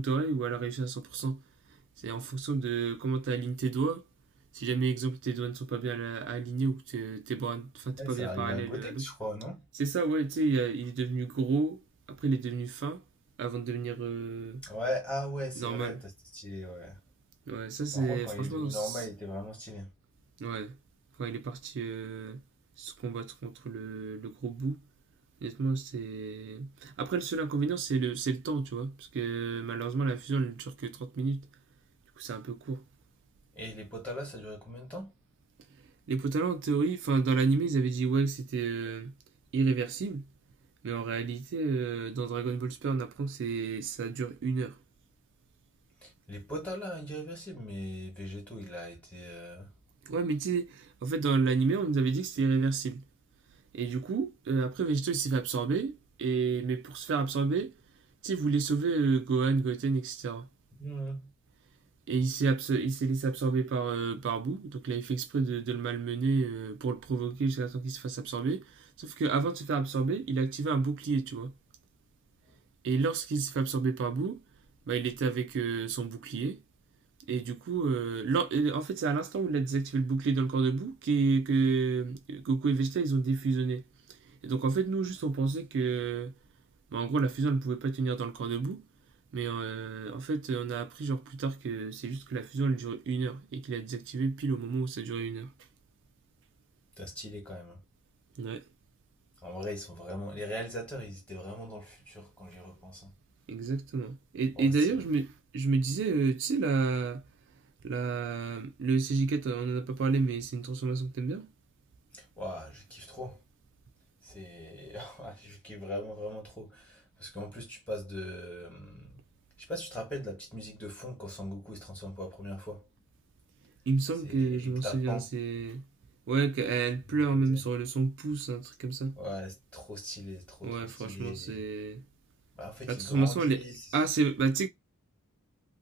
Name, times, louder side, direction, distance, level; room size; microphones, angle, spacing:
voice 1, 0.0-1.4 2.0-4.0 4.5-9.0 9.7-11.8 12.1-13.0 13.4-14.6 15.6-16.0 17.5-19.1 20.4-20.8 21.2-22.4 22.8-24.8 25.4-31.5 32.2-32.8 36.1-39.1 39.5-40.3 40.8-44.8 50.1-53.0 53.7-57.7 58.2-60.5 62.1-71.5 72.8-74.4 74.9-76.6 77.3-86.3 86.9-88.9 89.3-95.5 98.4-98.6 103.5-107.2 107.8-111.5 123.9-125.8 126.3-129.2 130.6-132.0 132.9-133.6 133.9-134.7, right 4 dB, 55° right, 0.3 m, -30 dB
voice 2, 7.9-9.6 14.6-17.0 17.9-19.9 33.5-35.1 46.0-49.7 60.8-61.3 97.0-97.8 99.4-103.1 104.6-104.9 112.1-113.4 114.2-119.2 119.6-122.9 124.2-125.3 127.5-127.6 129.2-131.6 132.5-133.9, equal, 5° left, 1.1 m, -40 dB
2.9 x 2.6 x 2.6 m
head